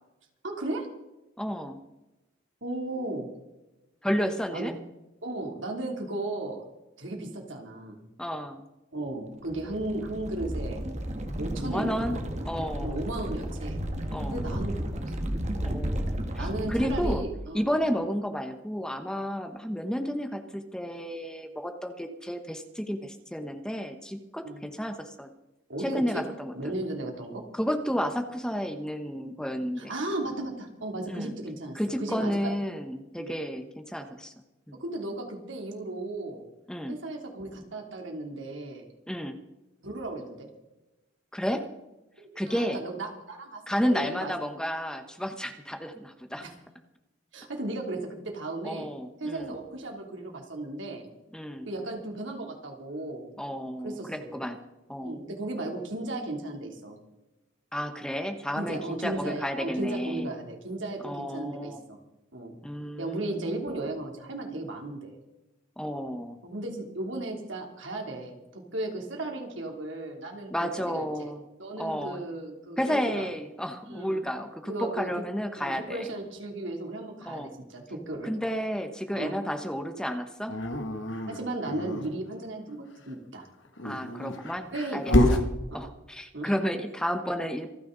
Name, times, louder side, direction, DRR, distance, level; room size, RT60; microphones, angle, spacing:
voice 1, 0.4-0.9 2.6-3.3 4.5-4.7 5.2-6.6 7.0-8.0 8.9-10.8 11.4-12.2 12.8-13.8 14.3-15.2 16.4-17.7 24.4-24.6 25.7-26.2 26.5-27.4 29.8-32.5 33.2-33.4 34.8-36.4 36.9-38.8 39.8-40.5 42.2-44.3 46.4-46.5 47.3-48.9 49.2-51.1 51.7-53.3 53.8-54.5 55.0-57.0 58.6-62.0 62.3-62.5 63.0-65.1 66.4-71.3 71.6-73.3 73.8-74.2 74.7-75.1 75.6-78.3 79.1-79.3 81.3-83.5 84.7-85.3 85.7-85.9 86.3-86.5, right 2 dB, 70° right, 2 dB, 3.1 m, -35 dB
voice 2, 1.4-1.8 4.0-4.7 8.2-8.6 11.6-12.2 12.5-13.0 14.1-14.4 15.6-17.2 17.5-25.3 25.8-26.5 27.5-29.9 31.1-31.3 31.7-34.3 34.7-34.8 36.7-36.9 39.1-39.4 41.3-41.6 42.4-42.8 43.7-46.4 48.6-49.5 51.3-51.7 53.4-54.6 54.9-55.2 57.7-60.3 61.0-61.8 62.6-63.2 65.8-66.4 70.5-71.4 71.8-72.2 72.8-76.1 77.3-77.5 78.2-80.5 83.8-84.7 84.9-85.4 85.7-87.7, equal, 5° left, 6 dB, 1.1 m, -31 dB
sound 1, 9.5-17.2, equal, 35° right, 1.8 m, -33 dB
Dog, 80.5-82.1 83.7-85.5, left 1 dB, 65° left, 2.1 m, -26 dB
27.0 x 10.0 x 4.0 m, 0.99 s
head